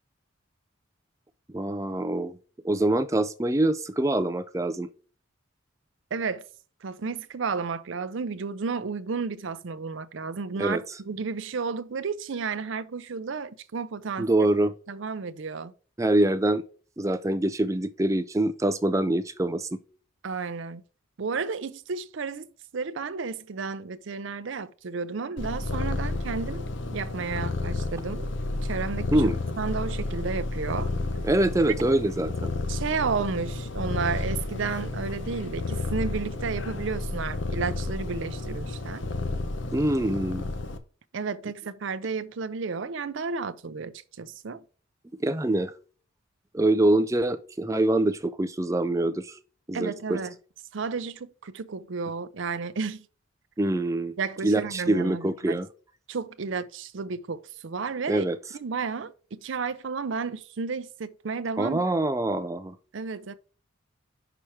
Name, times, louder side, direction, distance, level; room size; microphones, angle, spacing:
voice 1, 1.5-2.4 2.6-4.9 10.6-10.8 14.2-14.7 16.0-16.6 17.0-19.7 29.1-29.4 31.2-32.5 39.7-40.5 45.2-45.7 46.5-49.4 49.7-50.2 53.6-54.1 54.4-55.7 58.1-58.4 61.6-62.7, right 1 dB, 15° right, 0.4 m, -24 dB
voice 2, 6.1-6.4 6.8-14.3 14.9-15.7 20.2-20.8 21.2-26.6 26.9-28.3 28.6-29.2 29.6-30.9 32.7-39.1 41.1-44.6 49.7-50.3 50.7-53.0 54.2-55.6 56.1-58.3 58.5-61.8 62.9-63.3, right 5 dB, 65° right, 0.5 m, -32 dB
Purr, 25.4-40.8, left 2 dB, 60° left, 0.8 m, -31 dB
6.1 x 4.3 x 4.7 m
head